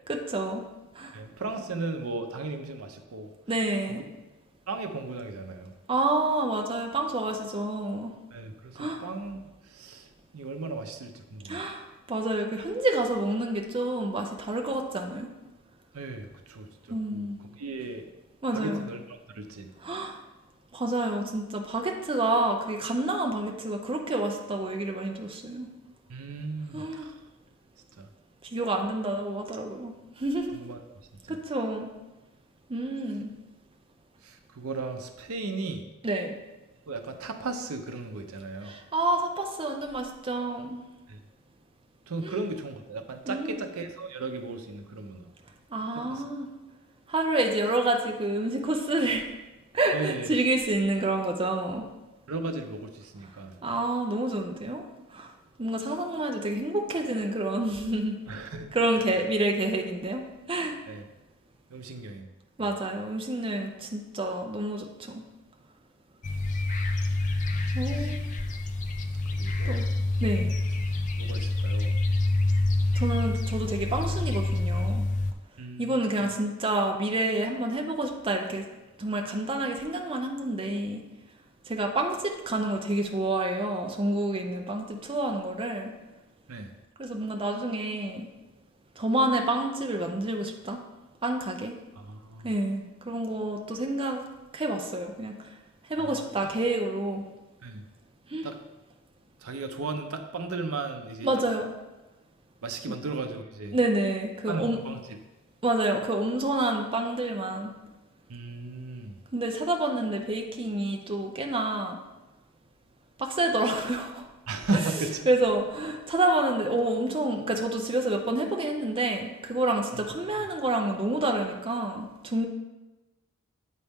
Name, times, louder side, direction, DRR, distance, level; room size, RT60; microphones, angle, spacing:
voice 1, 0.1-0.6 1.0-1.1 3.5-4.0 5.9-8.1 8.8-9.0 11.5-15.3 16.9-17.4 18.4-18.8 19.8-20.2 20.7-25.7 26.7-27.1 28.5-30.6 31.3-31.9 32.7-33.3 36.0-36.3 38.6-40.8 42.2-42.4 43.3-43.6 45.7-46.5 47.1-49.3 49.7-51.8 53.6-54.8 55.1-55.3 55.6-58.2 58.7-60.2 60.5-60.8 62.6-65.2 67.7-68.2 69.6-69.8 70.2-70.5 72.9-75.0 75.8-78.6 79.0-81.0 81.7-85.9 87.0-88.3 89.0-90.8 91.2-91.8 92.4-94.2 94.5-95.3 95.9-97.2 98.3-98.5 101.2-101.7 102.9-103.0 103.7-104.8 105.6-107.7 109.3-112.0 113.2-114.2 114.7-122.5, right 2 dB, 25° right, 2 dB, 0.5 m, -28 dB
voice 2, 1.1-3.3 4.7-5.7 8.3-9.4 9.7-10.1 10.3-11.7 15.9-18.1 18.5-19.0 19.3-19.7 26.1-27.1 28.0-28.1 30.5-30.8 34.2-35.9 36.9-38.8 41.1-41.2 42.1-45.3 45.9-46.2 49.9-50.3 52.3-53.6 58.3-58.8 60.9-61.0 61.7-62.3 62.6-62.7 67.9-68.1 69.3-69.8 71.1-71.9 75.6-76.3 86.5-86.7 92.0-92.5 96.0-96.3 97.6-97.8 98.4-98.6 99.4-101.3 102.6-103.8 104.5-105.0 108.3-109.2 114.5-115.3 119.9-120.0, right 3 dB, 85° right, 6 dB, 0.6 m, -36 dB
sound 1, 66.2-75.3, left 2 dB, 35° left, 0.4 m, -27 dB
8.2 x 4.1 x 3.5 m, 1.1 s
head